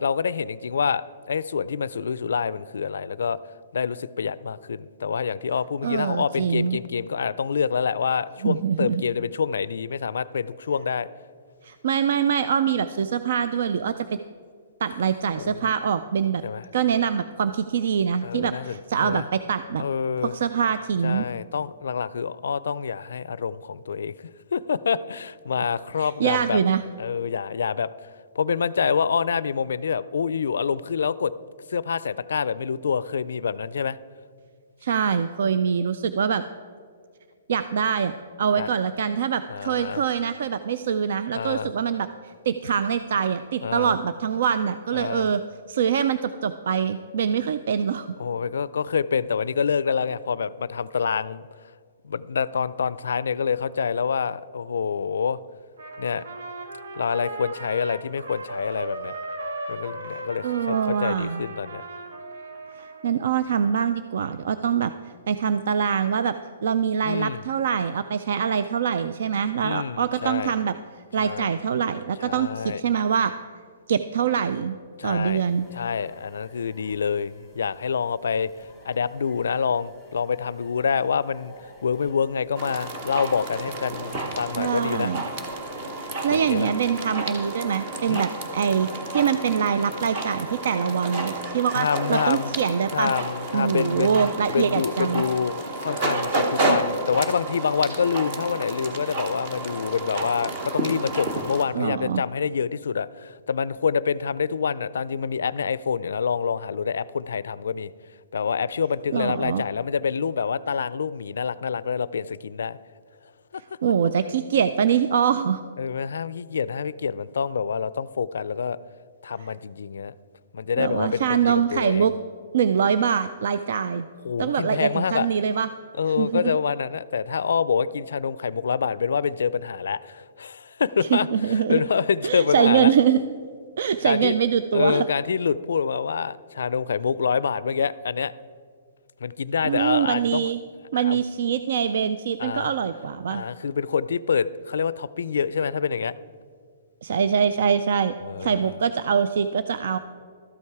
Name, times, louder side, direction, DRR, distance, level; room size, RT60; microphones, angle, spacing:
voice 1, 0.0-3.4 3.7-11.1 15.4-15.7 16.4-16.7 18.2-19.3 19.8-20.4 21.0-26.6 27.0-27.9 28.4-31.3 31.7-34.0 38.6-38.7 39.5-40.0 41.3-41.7 43.6-44.0 44.9-45.3 48.2-51.5 52.0-55.4 56.0-56.2 57.0-59.1 59.7-61.8 67.0-67.4 69.6-70.5 71.2-71.5 72.2-72.8 75.0-75.4 75.7-78.5 78.8-81.5 81.8-85.1 86.3-86.7 88.1-88.3 91.7-92.6 92.9-107.9 108.3-112.8 113.5-113.6 115.8-118.8 119.2-120.1 120.5-122.1 124.2-125.3 126.0-132.9 134.0-134.3 134.7-138.3 139.2-140.5 140.9-141.2 142.4-142.7 143.3-146.1 148.2-148.7, left 6 dB, 85° left, 18 dB, 0.3 m, -26 dB
voice 2, 5.8-6.8 8.4-9.0 11.6-14.1 14.8-16.4 16.7-19.9 20.2-21.3 26.0-26.8 34.8-36.4 37.5-42.1 42.5-45.4 45.7-48.1 60.4-61.4 63.0-64.9 65.3-66.3 66.6-70.7 71.1-73.3 73.9-74.8 75.0-75.7 84.5-85.2 86.2-93.1 93.5-95.2 101.7-102.2 109.1-109.6 113.8-115.6 120.8-122.1 122.5-124.1 124.4-125.7 126.2-126.6 131.1-131.8 132.2-133.2 133.8-135.1 139.6-140.6 140.9-143.4 147.0-148.1 148.4-150.0, right 7 dB, 55° right, 11 dB, 0.3 m, -24 dB
Trumpet, 55.8-63.1, right 2 dB, 85° right, 1.4 m, -37 dB
sound 1, 75.2-87.4, left 1 dB, 5° left, 1.5 m, -51 dB
sound 2, 82.6-101.6, right 2 dB, 25° right, 0.9 m, -30 dB
13.0 x 8.5 x 4.7 m, 2.1 s
hypercardioid pair, 175°, 0 cm